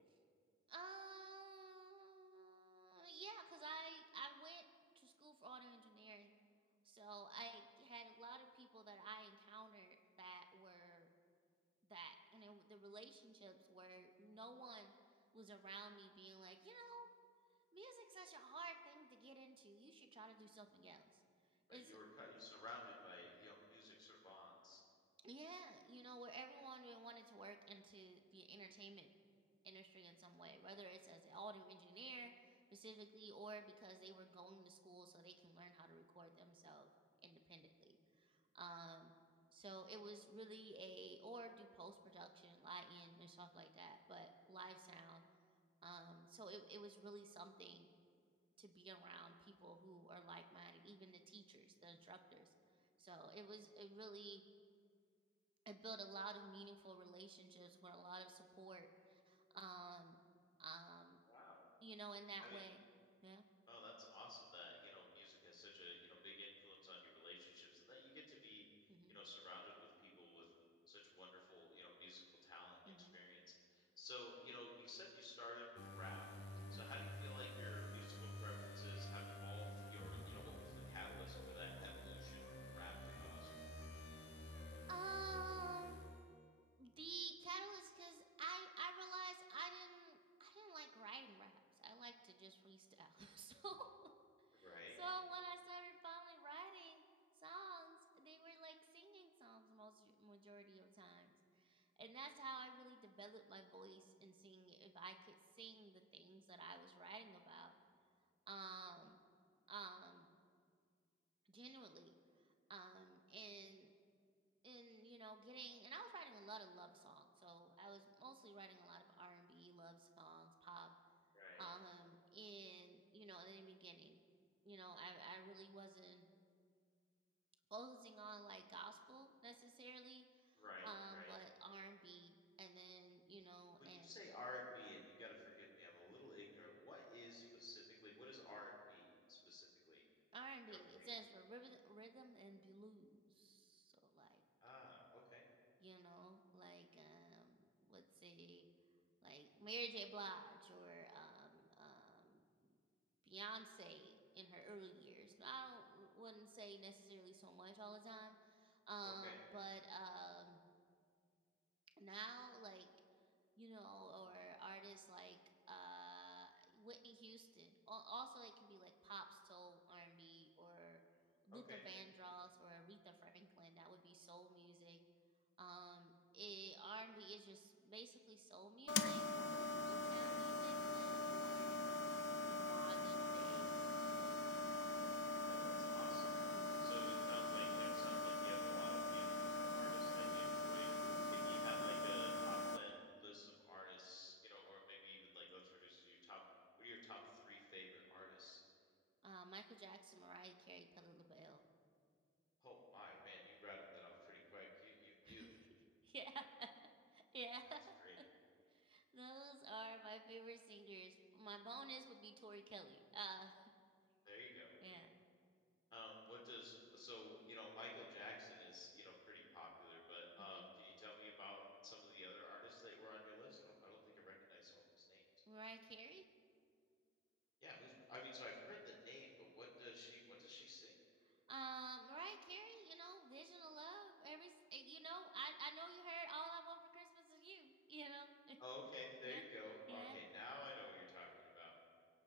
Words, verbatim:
Uh, yeah, cause I I went to school for auto engineering, so I had a lot of people that I encountered that were that, and it, the relationships where no one was around me being like, you know, music's such a hard thing to get into. You should try to do something else. But It's you were kind of surrounded by, you know, music savants. Yeah, you know, where everyone really wanted to work into the entertainment industry in some way, whether it's as an audio engineer specifically or because they were going to school so they can learn how to record themselves independently. Um, so it was really a, or do post production, lighting, and stuff like that, but live sound. Um, so it, it was really something to be around people who are like minded, even the teachers, the instructors. So it was, it really, I built a lot of meaningful relationships with a lot of support. Um, um, you know, in I that mean, way. Yeah. oh, that's awesome that, you know, music has such a, you know, big influence on your relationships and that you get to be, you know, Hmm. surrounded with people with such wonderful, you know, musical talent and Hmm. experience. So, you know, you said you started with rap. So how do you feel like your musical preferences have evolved your, you know, what was the catalyst for that evolution from rap to gospel? Um, the catalyst, because I I realized I didn't I didn't like writing raps. I like to just freestyle. So so Right. when I started finally writing songs, they were like singing songs most majority of times. And that's how I really developed my voice in singing. If I could sing the things that I was writing about, um, um, genuinely, um, and and you know, getting, and I was writing a lot of love songs. So I was mostly writing a lot of R and B love songs, pop. Right. Um, in you know, in the beginning, you know, I I really wasn't focusing on like gospel necessarily, Right. um, Right. but R and B, and then you know, When you and say R and B, and B, and you gotta forgive me, I'm a little ignorant. What is specifically what is R and B specifically, R and B. you know, for It you? stands for rhythm, rhythm and blues. So like, Ah, okay. you know, like um, let's say like Mary J. Blige or um, um, Beyonce in her early years. I don't wouldn't say necessarily so much all the time, Okay. um, but um, now like you know, or artists like uh, Whitney Houston. Al- Also, it can be like pop, soul, R and B, or Luther Okay. Vandross or Aretha Franklin. That would be soul music. Um, it, R and B is just basically soul music or Motown music, but more modern day. Oh, that's awesome. So it sounds like it sounds like you have a lot of musical artists that you enjoy. If you had like a top ten list of artists, you know, or maybe even like let's reduce it to your top what are your top three favorite artists? Uh, Michael Jackson, Mariah Carey, Patti LaBelle. Oh my man, you rattled that off pretty quick. You you you Yeah, that's yeah. great. Those are my favorite singers. My bonus would be Tori Kelly. Uh, There you go. yeah. Um, what does so you know Michael Jackson is you know pretty popular, but um, can you Hmm. tell me about some of the other artists that were on your list? I don't I don't think I recognize some of those names. Mariah Carey. Yeah, who's I mean, so I've heard the name, but what does she what does she sing? Um, Mariah Carey. You know, Vision of Love. Every, s- eh, you know, I I know you heard All I Want for Christmas Is You. You know. Oh, okay, there Yeah, you go. Okay, yeah. now I know what you're talking about.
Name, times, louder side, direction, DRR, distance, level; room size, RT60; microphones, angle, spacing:
voice 1, 0.7-4.6 4.9-6.3 6.8-11.1 11.9-14.9 15.3-17.1 17.7-21.2 21.7-22.0 25.2-29.1 29.6-36.9 37.2-39.1 39.5-45.2 45.8-47.9 48.6-52.5 53.0-54.4 55.7-60.2 60.6-61.2 61.8-62.8 63.2-63.5 68.9-69.2 72.9-73.2 76.6-76.8 84.9-86.0 86.8-94.1 94.5-97.0 97.4-107.7 108.5-109.2 109.7-110.3 111.5-112.1 112.7-113.9 114.6-120.9 121.6-124.2 124.6-126.3 127.7-134.1 140.3-143.1 143.4-144.4 145.8-147.6 147.9-148.7 149.2-152.4 153.2-160.6 162.0-162.9 163.6-165.4 165.7-171.0 171.4-175.0 175.6-181.8 182.5-184.6 186.5-186.9 191.1-191.4 199.2-201.6 205.2-205.7 206.0-206.7 207.1-208.2 208.7-213.7 214.8-215.1 220.4-220.7 225.5-226.3 231.3-238.6 239.3-239.4 239.9-240.2, right 3 dB, 30° right, 7 dB, 1.0 m, -54 dB
voice 2, 21.7-24.8 61.3-61.7 62.4-62.6 63.7-68.6 69.1-70.5 70.9-73.4 73.7-75.7 75.9-76.3 76.7-83.5 94.5-95.0 121.3-121.7 130.6-131.3 133.8-140.0 140.7-141.1 144.6-145.4 159.0-159.4 171.5-171.8 180.0-180.4 185.5-186.3 186.8-190.9 191.3-196.4 196.8-198.6 202.6-205.5 208.0-208.2 214.2-214.8 215.9-225.2 227.6-230.9 238.6-241.7, left 2 dB, 25° left, -1 dB, 3.0 m, -56 dB
sound 1, 75.8-86.6, left 1 dB, 70° left, 1.9 m, -52 dB
sound 2, 178.9-192.8, left 2 dB, 90° left, 0.8 m, -42 dB
22.5 x 16.5 x 3.8 m, 2.1 s
head